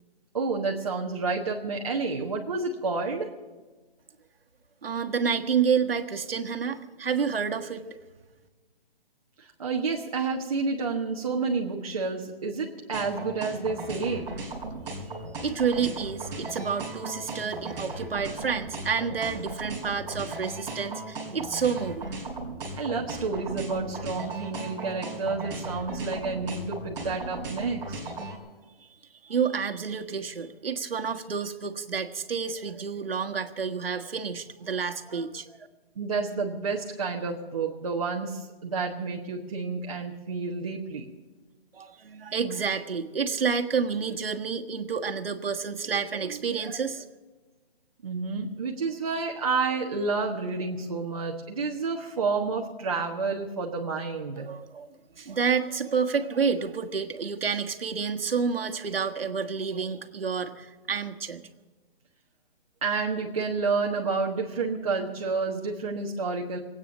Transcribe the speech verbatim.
Oh, that sounds right up my alley. What was it called? Uh, The Nightingale by Christian Hannah. Have you heard of it? Uh, yes, I have seen it on so many bookshelves. Is it as good as they say? It really is. It's about two sisters in occupied France and their different paths of resistance. It's so moving. I love stories about strong female characters. It sounds like I need to pick that up next. You absolutely should. It's one of those books that stays with you long after you have finished the last page. That's the best kind of book, the ones that make you think and feel deeply. Exactly. It's like a mini journey into another person's life and experiences. Mhm. Which is why I love reading so much. It is a form of travel for the mind. That's a perfect way to put it. You can experience so much without ever leaving your armchair. And you can learn about different cultures, different historical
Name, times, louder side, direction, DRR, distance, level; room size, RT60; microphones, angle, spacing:
voice 1, 0.3-3.3 9.4-14.3 22.8-28.0 36.0-41.0 48.0-54.5 62.8-66.6, right 4 dB, 35° right, -1 dB, 1.3 m, -30 dB
voice 2, 4.8-7.8 15.4-22.1 29.2-35.7 41.7-47.0 54.4-54.9 55.1-61.5, right 6 dB, 70° right, 5 dB, 1.6 m, -29 dB
sound 1, 12.9-28.4, right 2 dB, 10° right, 2.2 m, -36 dB
20.5 x 9.1 x 7.3 m, 1.3 s
hypercardioid pair, 175°, 30 cm